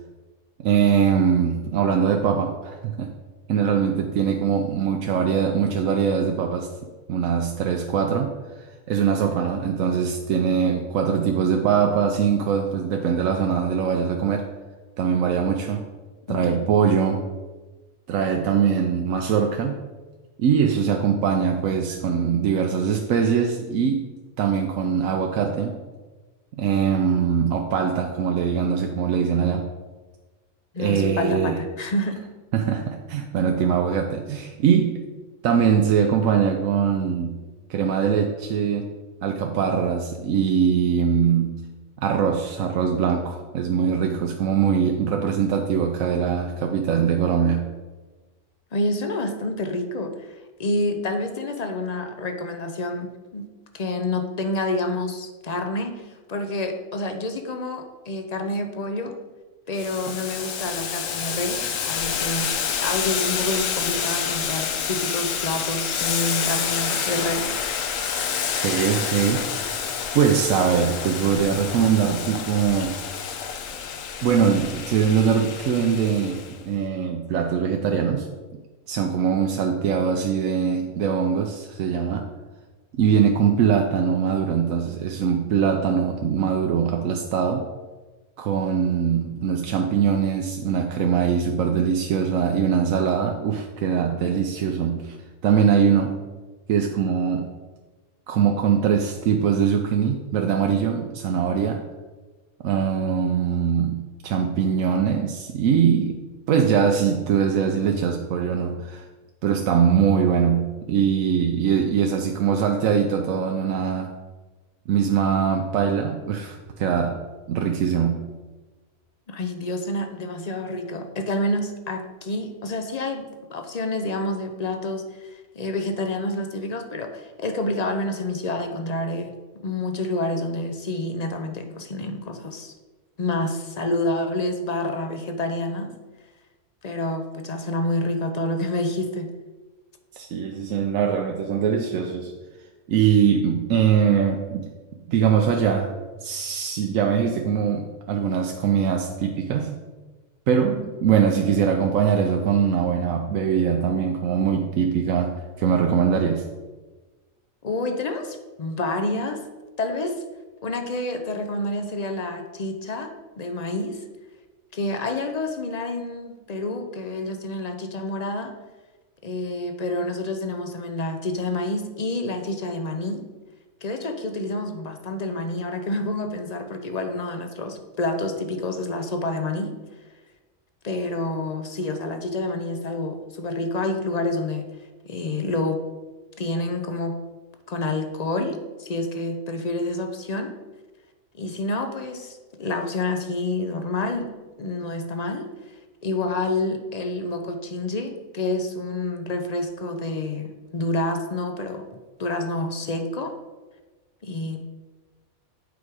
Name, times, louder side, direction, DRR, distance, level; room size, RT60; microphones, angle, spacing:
voice 1, 0.6-3.1 3.5-6.7 7.1-14.5 15.0-15.8 16.3-17.3 18.1-19.8 20.4-24.1 24.4-25.8 26.6-29.7 30.8-31.6 32.5-34.9 35.4-37.4 37.7-38.9 39.2-41.5 42.0-47.7 68.6-69.8 70.1-73.0 74.2-78.3 78.9-82.3 82.9-87.7 88.4-95.2 95.4-96.2 96.7-97.5 98.3-101.8 102.6-106.2 106.5-109.0 109.4-114.1 114.9-117.2 117.5-118.2 140.1-142.3 142.9-144.7 145.1-145.9 146.2-149.8 150.5-156.4, right 7 dB, 75° right, 3 dB, 1.0 m, -22 dB
voice 2, 16.3-16.6 30.7-32.2 48.7-50.3 50.6-53.4 53.7-59.1 59.7-62.5 62.8-67.5 119.3-132.7 133.2-135.9 136.8-139.3 157.6-159.4 159.8-160.2 160.6-164.0 164.7-168.5 169.2-173.2 173.8-179.7 180.8-184.7 185.0-185.8 186.4-187.2 187.7-190.5 191.3-194.3 194.6-195.5 196.0-203.3 204.2-204.6, left 2 dB, 45° left, 5 dB, 0.5 m, -28 dB
Boiling, 59.7-76.5, left 7 dB, 75° left, 1.1 m, -28 dB
8.2 x 4.9 x 4.7 m, 1.2 s
omnidirectional pair, 1.4 m